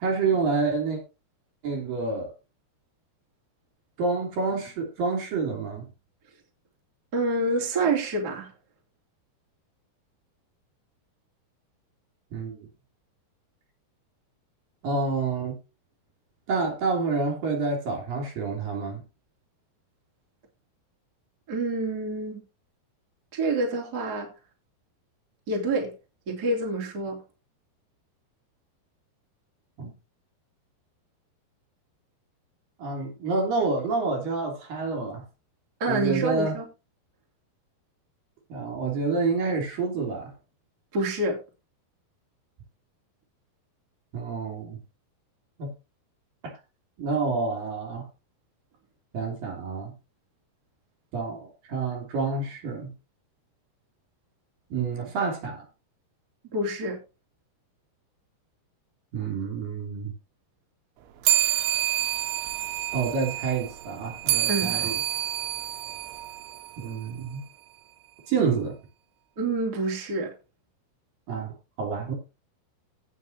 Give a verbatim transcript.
它是用来那那个装装饰装饰的吗？嗯，算是吧。嗯，哦，大大部分人会在早上使用它吗？嗯，这个的话也对，也可以这么说。嗯，那那我那我就要猜了吧。我嗯，你说，你觉得说，啊，我觉得应该是梳子吧。不是。哦，那我想想啊，早上装饰，嗯，发卡，不是。嗯，哦，我再猜一次啊，我再嗯，好。猜一次，嗯，镜子嗯，不是。啊，好吧，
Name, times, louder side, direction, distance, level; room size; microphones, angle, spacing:
voice 1, 0.0-1.0 1.6-2.3 4.0-5.9 12.3-12.7 14.8-15.5 16.5-19.0 29.8-29.9 32.8-35.2 35.8-36.6 38.5-40.3 44.1-44.8 45.6-45.7 47.0-48.1 49.1-49.9 51.1-52.9 54.7-55.6 59.1-60.1 62.9-65.0 66.8-67.4 68.3-68.7 71.3-72.1, right 4 dB, 55° right, 4.8 m, -28 dB
voice 2, 7.1-8.5 21.5-22.4 23.3-24.3 25.5-25.9 26.3-27.2 35.8-36.7 40.9-41.4 56.5-57.0 64.5-65.0 69.4-70.3, right 2 dB, 25° right, 3.0 m, -27 dB
Bell reverb, 61.2-67.1, right 13 dB, 80° right, 2.7 m, -28 dB
18.0 x 6.5 x 2.9 m
omnidirectional pair, 4.8 m